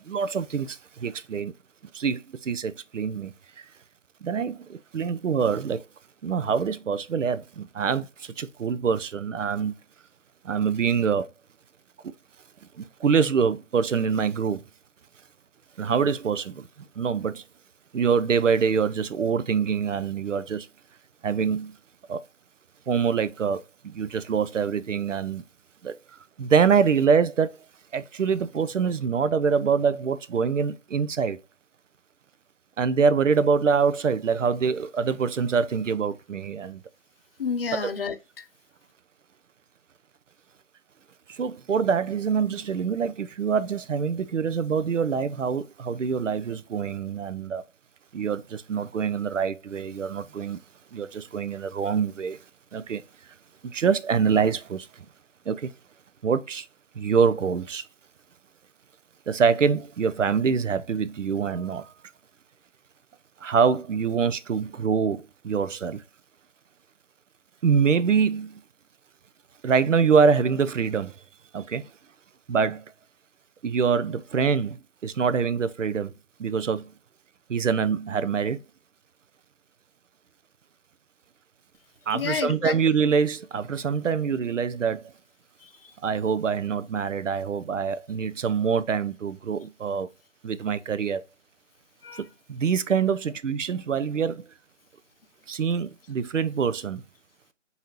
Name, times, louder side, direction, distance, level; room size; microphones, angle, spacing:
voice 1, 0.0-1.5 1.9-3.3 4.2-5.8 6.2-9.7 10.4-11.3 12.8-14.6 15.8-17.4 17.9-20.7 21.2-21.7 22.1-22.2 22.9-25.4 25.8-26.0 26.4-27.5 27.9-31.4 32.8-36.8 37.8-37.9 41.3-47.6 48.1-50.6 50.9-52.4 52.7-53.0 53.6-55.1 55.5-55.7 56.2-56.7 56.9-57.8 59.3-61.9 63.4-66.0 67.6-68.6 69.6-71.2 71.5-71.8 72.5-72.9 73.6-74.8 75.0-76.1 76.4-76.9 77.5-78.6 82.1-85.1 86.0-90.1 90.4-91.2 92.2-94.4 95.5-97.0, right 6 dB, 85° right, 0.6 m, -25 dB
voice 2, 37.4-38.4 82.1-82.7 85.6-85.9 92.0-92.2, left 6 dB, 50° left, 0.7 m, -30 dB
4.0 x 4.0 x 3.0 m
figure-of-eight pair, 160°, 37 cm